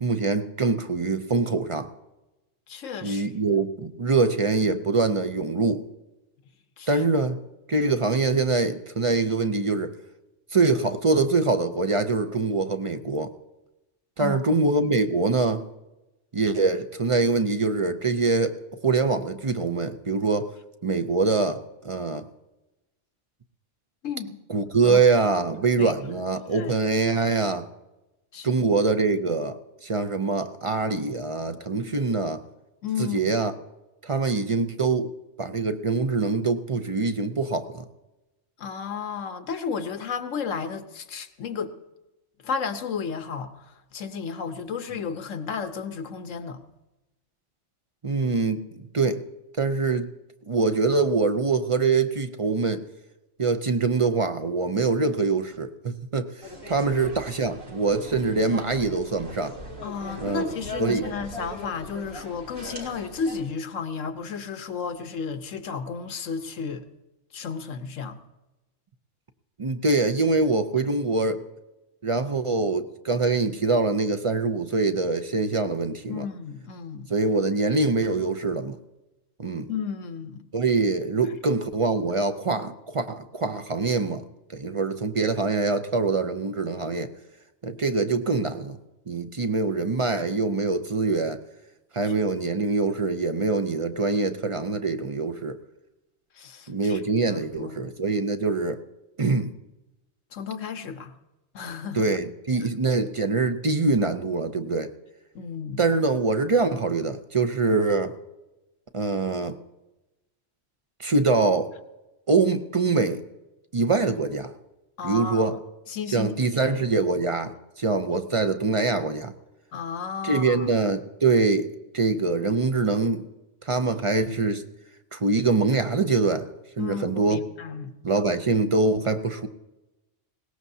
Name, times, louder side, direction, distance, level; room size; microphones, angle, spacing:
voice 1, 0.0-1.9 3.0-5.8 6.9-7.4 7.7-9.9 10.5-13.3 14.2-15.6 16.3-20.5 20.8-22.3 24.5-27.7 28.4-32.4 33.0-33.5 34.0-35.1 35.4-37.8 48.0-49.2 49.6-50.1 50.5-52.8 53.4-56.3 56.7-59.6 60.2-61.0 69.6-71.4 72.0-76.2 77.1-78.8 79.4-79.7 80.5-84.2 84.5-87.1 87.6-88.8 89.1-91.4 91.9-95.6 96.7-98.8 99.2-99.5 101.9-104.9 105.8-108.1 108.9-109.6 111.0-111.7 112.3-113.2 113.7-114.5 115.0-115.6 116.1-119.3 120.2-121.7 121.9-123.2 123.6-124.6 125.1-126.5 126.8-127.4 128.0-129.5, right 3 dB, 35° right, 0.5 m, -24 dB
voice 2, 2.7-3.5 6.8-7.0 14.2-14.4 24.0-24.4 24.8-25.0 25.8-25.9 26.5-26.8 28.3-28.6 32.8-33.4 38.6-41.8 42.4-46.6 56.8-56.9 59.8-66.8 67.3-68.2 76.1-77.1 79.7-80.5 92.0-92.1 96.3-97.8 100.3-101.1 101.5-102.1 105.3-105.9 107.7-107.8 115.0-115.6 115.9-116.3 116.6-116.8 119.7-120.7 126.8-128.0, left 6 dB, 85° left, 1.3 m, -33 dB
sound 1, 56.4-63.4, equal, 90° right, 3.5 m, -40 dB
21.0 x 18.5 x 2.7 m
omnidirectional pair, 1.3 m